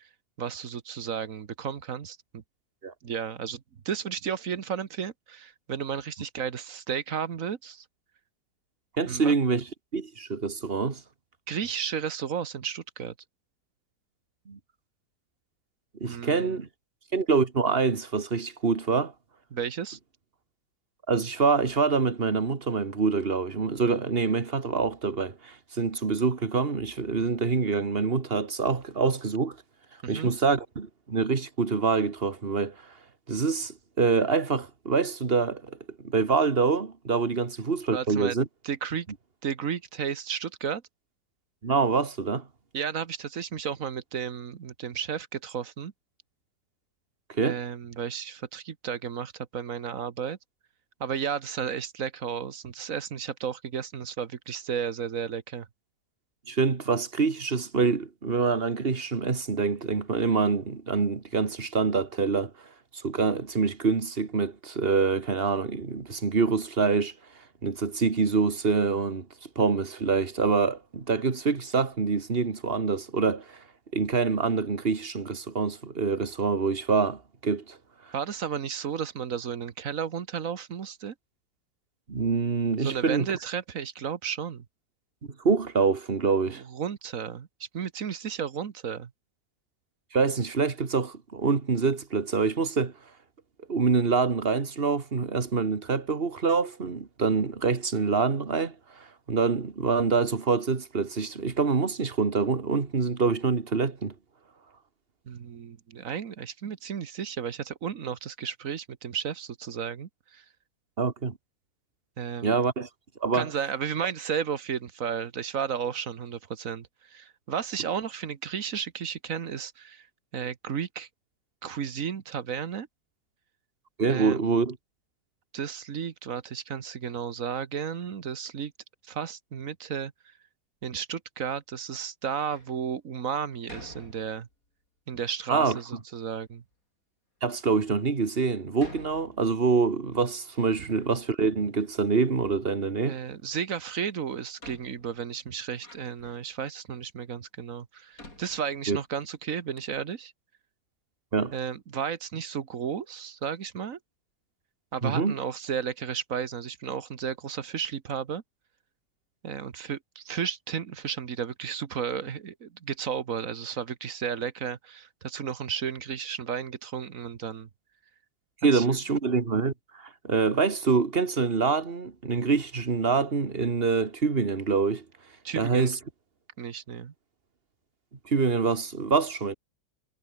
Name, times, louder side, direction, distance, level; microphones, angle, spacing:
voice 1, 0.4-2.4 3.0-7.8 9.1-9.3 11.5-13.1 16.1-16.6 19.5-20.0 30.0-30.3 37.9-38.4 38.6-39.1 39.4-40.8 42.7-45.9 47.4-50.4 51.0-55.7 78.1-81.1 82.8-84.6 86.5-87.5 87.7-89.1 105.3-110.4 112.2-112.5 113.3-120.1 120.3-121.1 121.6-122.9 124.1-124.4 125.5-128.7 129.1-130.1 130.8-134.5 135.1-136.6 143.0-150.3 151.5-154.0 154.9-158.4 159.4-167.7 168.7-168.8 175.4-175.9 176.6-177.1, right 7 dB, 55° right, 1.5 m, -33 dB
voice 2, 9.0-9.6 9.9-11.0 14.5-14.6 16.0-16.7 17.1-19.1 21.1-29.6 30.1-32.8 33.3-35.8 36.0-38.5 41.6-42.4 47.3-47.6 56.5-62.5 62.9-67.1 67.6-69.3 69.6-73.6 73.9-77.8 82.1-83.3 85.4-86.6 90.1-92.9 93.7-104.1 111.0-111.4 112.4-112.9 113.2-113.5 124.0-124.8 135.5-135.8 137.4-143.2 148.9-149.0 151.3-151.5 155.0-155.4 168.6-175.0 175.6-176.0 178.3-179.5, right 5 dB, 35° right, 2.0 m, -25 dB
Door, 132.3-132.8 133.7-134.6 135.3-135.9 136.7-136.8 137.5-137.6 138.8-139.9 140.3-141.3 141.6-142.5 143.8-143.9 144.6-146.6 147.2-147.3 148.1-149.2 149.5-149.6 149.8-150.0, left 2 dB, 55° left, 7.8 m, -50 dB
omnidirectional pair, 1.8 m